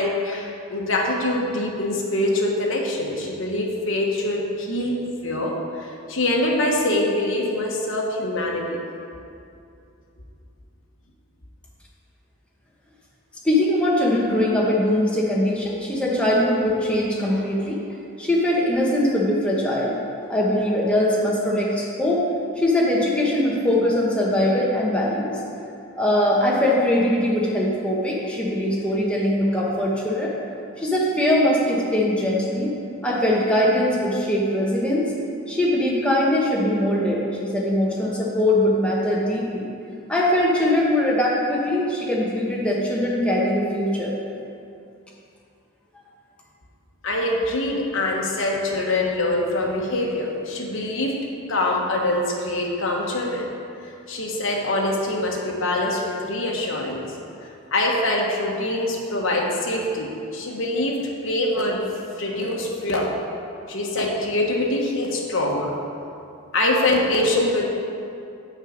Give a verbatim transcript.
gratitude deepens spiritual connection. She believed faith should heal fear. She ended by saying belief must serve humanity. Speaking about children growing up in doomsday conditions, she said childhood would change completely. She felt innocence would be fragile. I believe adults must protect hope. She said education would focus on survival and values. Uh, I felt creativity would help coping. She believed storytelling would comfort children. She said fear must be explained gently. I felt guidance would shape resilience. She believed kindness should be molded. She said emotional support would matter deeply. I felt children would adapt quickly. She concluded that children carry the future. I agreed and said children learn from behavior. She believed calm adults create calm children. She said honesty must be balanced with reassurance. I felt routines provide safety. She believed play would reduce fear. She said creativity heals trauma. I felt patient with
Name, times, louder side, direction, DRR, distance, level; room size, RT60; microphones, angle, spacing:
voice 1, 0.0-4.9 5.2-8.8 47.0-51.1 51.5-53.5 53.8-57.0 57.4-61.0 61.2-61.8 62.2-63.1 63.7-65.7 66.5-67.7, left 1 dB, 60° left, -2 dB, 1.3 m, -24 dB
voice 2, 13.4-17.8 18.2-20.0 20.3-22.2 22.6-25.4 26.0-30.3 30.8-32.7 33.0-35.1 35.5-39.7 40.1-44.1, left 1 dB, 5° left, -5 dB, 1.1 m, -21 dB
7.5 x 6.4 x 5.1 m, 2.5 s
head